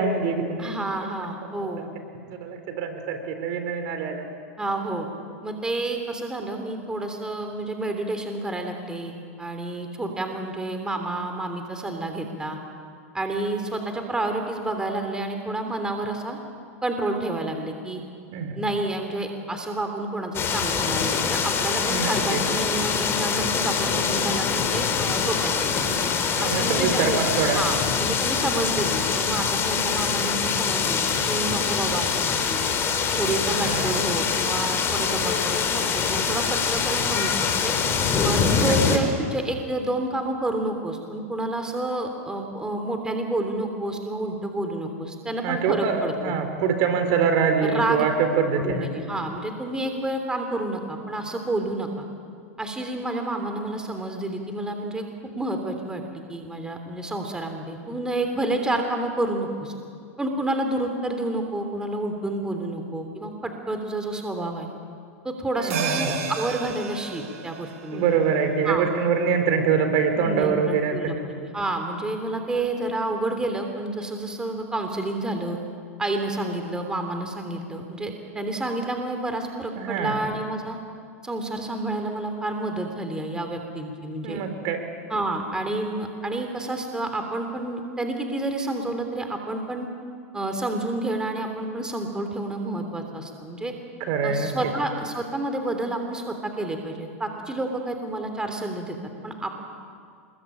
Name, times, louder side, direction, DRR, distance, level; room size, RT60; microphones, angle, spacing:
voice 1, 0.0-0.8 1.8-1.9 2.2-4.3 18.3-18.6 21.9-22.4 26.3-27.6 33.5-33.9 38.5-38.7 45.4-48.9 65.6-66.1 67.9-71.2 79.8-80.1 84.2-84.8 94.1-94.5, right 6 dB, 55° right, 7 dB, 4.3 m, -24 dB
voice 2, 0.6-1.8 4.6-5.1 5.4-12.6 13.1-16.4 16.8-18.0 18.5-25.8 26.4-27.3 27.5-32.6 33.2-37.7 38.2-46.3 47.6-48.0 48.6-52.0 52.6-59.7 60.2-64.7 65.2-68.2 68.6-68.9 70.1-71.1 71.4-75.6 76.0-80.8 81.2-84.4 85.1-89.9 90.3-93.7 94.2-99.0 99.2-99.6, right 2 dB, 10° right, 4 dB, 3.2 m, -29 dB
sound 1, 20.3-39.0, left 6 dB, 30° left, 4.0 m, -24 dB
sound 2, 65.7-70.4 70.7-70.8, right 5 dB, 70° right, 4.2 m, -34 dB
27.0 x 22.0 x 8.8 m, 2.2 s
hypercardioid pair, 115°, 8 cm